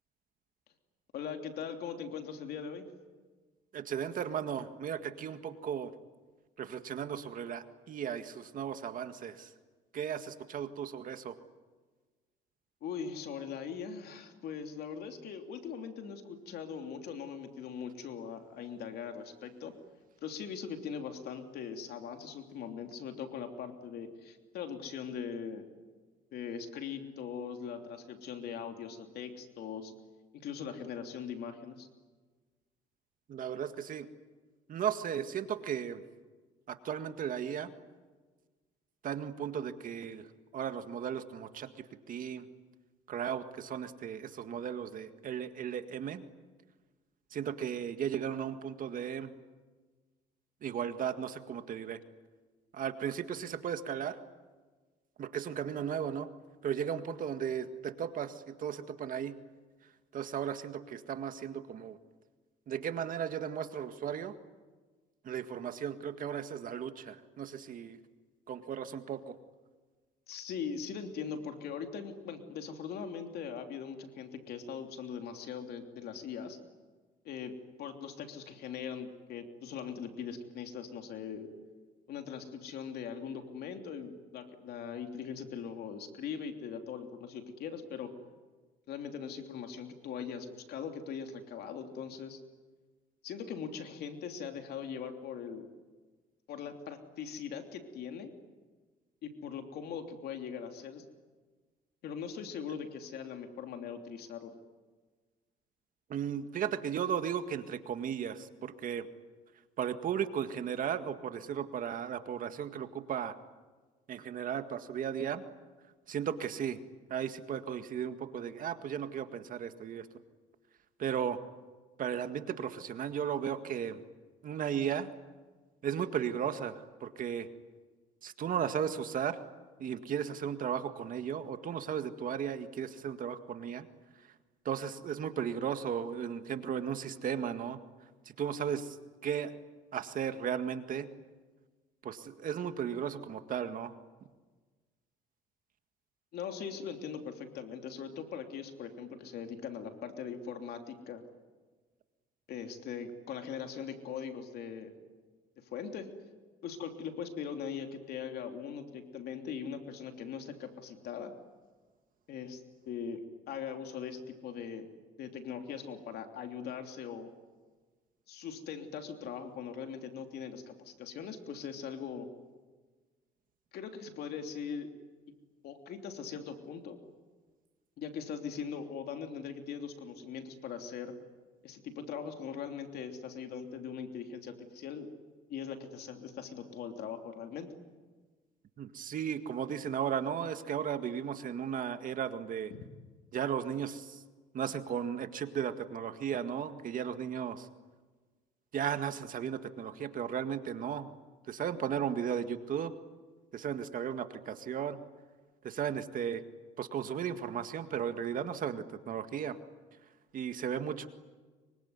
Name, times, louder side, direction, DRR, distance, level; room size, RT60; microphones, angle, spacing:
voice 1, 1.1-2.9 12.8-19.7 20.2-25.6 26.3-29.9 30.3-31.9 70.3-76.6 77.2-77.5 77.8-81.5 82.1-88.1 88.9-92.4 93.2-95.7 96.5-98.3 99.2-101.0 102.0-104.5 146.3-151.2 152.5-154.9 155.6-156.1 156.6-161.3 162.3-164.9 165.2-167.3 168.3-172.3 173.7-174.9 175.6-177.0 178.0-181.1 181.6-185.1 185.5-187.8 192.7-192.8, left 7 dB, 70° left, 5 dB, 3.1 m, -41 dB
voice 2, 3.7-5.9 6.6-9.5 9.9-11.4 33.3-34.1 34.7-36.0 36.7-37.7 39.0-40.3 40.5-42.5 43.1-46.2 47.3-49.3 50.6-52.0 52.7-54.2 55.2-56.3 56.6-59.4 60.1-62.0 62.7-64.3 65.2-68.0 68.5-69.4 106.1-109.1 109.8-113.4 114.1-115.4 116.1-116.8 117.1-120.1 121.0-121.4 122.0-124.0 124.4-125.1 125.8-127.5 128.2-129.4 129.8-133.9 134.7-137.8 138.3-139.0 139.2-139.6 139.9-141.1 142.0-143.9 188.8-192.7 193.3-194.2 194.5-197.7 198.7-201.1 201.5-202.9 203.5-205.0 205.6-206.4 206.8-209.6 210.3-211.1, right 8 dB, 55° right, 9 dB, 1.9 m, -35 dB
25.0 x 24.0 x 9.6 m, 1.3 s
cardioid pair, 110°, 17 cm